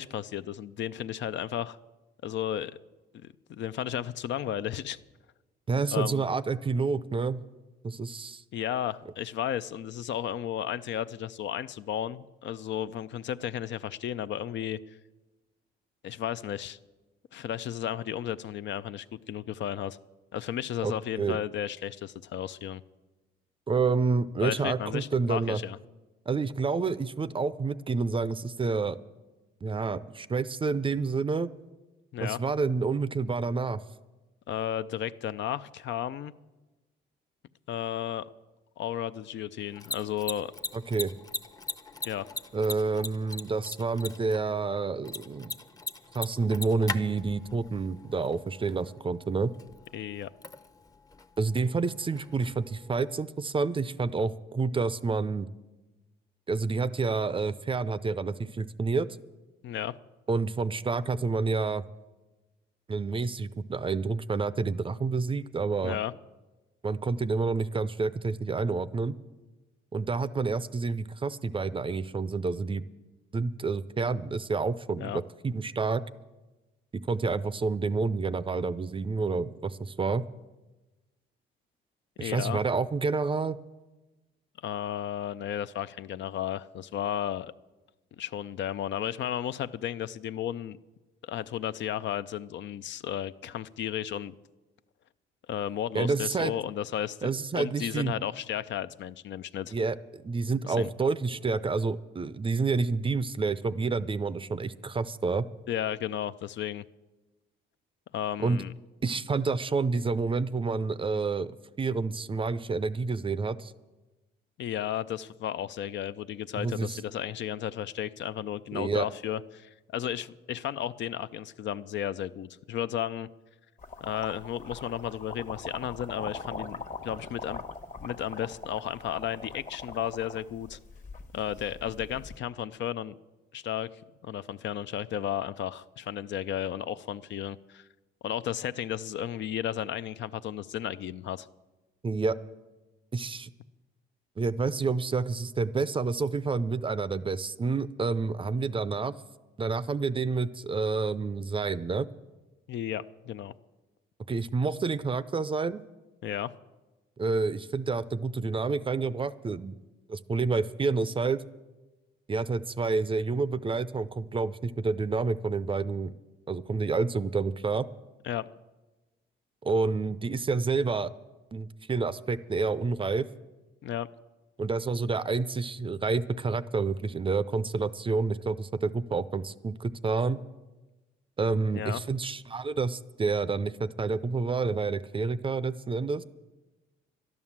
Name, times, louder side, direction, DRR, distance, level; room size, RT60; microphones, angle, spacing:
voice 1, 0.0-1.8 2.2-2.7 3.1-5.0 5.9-6.2 8.5-14.8 16.0-16.8 17.3-20.0 20.3-22.8 24.4-25.8 32.1-32.4 34.5-36.3 37.7-38.3 38.8-40.5 42.0-42.3 49.9-50.3 59.6-59.9 65.8-66.1 75.0-75.2 82.2-82.6 84.6-87.5 88.2-90.8 91.2-94.3 95.5-99.7 100.6-100.9 105.7-106.8 108.1-108.7 114.6-123.3 124.0-127.6 128.0-130.8 131.3-133.1 133.5-133.9 134.2-137.8 138.2-141.5 152.7-153.5 156.2-156.5 168.2-168.5 173.8-174.1 181.7-182.0, left 10 dB, 65° left, 13 dB, 0.5 m, -33 dB
voice 2, 5.7-7.4 7.8-8.4 20.8-21.4 23.7-25.6 26.3-29.0 29.6-31.5 32.2-33.8 40.9-41.1 42.5-45.5 46.1-49.5 51.4-55.5 56.5-59.1 60.3-61.8 62.9-66.0 66.8-69.1 69.9-72.8 73.3-76.0 76.9-80.2 82.2-83.6 95.9-96.5 97.2-98.2 99.7-105.5 108.4-108.6 109.0-111.5 111.8-113.7 116.6-117.0 118.7-119.1 142.0-142.4 143.1-143.5 144.4-149.1 149.6-152.1 154.3-155.8 157.2-159.7 160.1-161.4 162.3-166.1 166.5-167.9 169.6-171.1 171.5-173.3 174.6-180.4 181.4-186.2, right 4 dB, 25° right, 16 dB, 0.5 m, -29 dB
Mechanisms, 39.6-53.2, left 3 dB, 20° left, 0.7 m, -41 dB
sound 1, 123.8-132.3, left 4 dB, 40° left, 1.2 m, -42 dB
12.0 x 11.0 x 7.3 m, 1.1 s
cardioid pair, 90°, 20 cm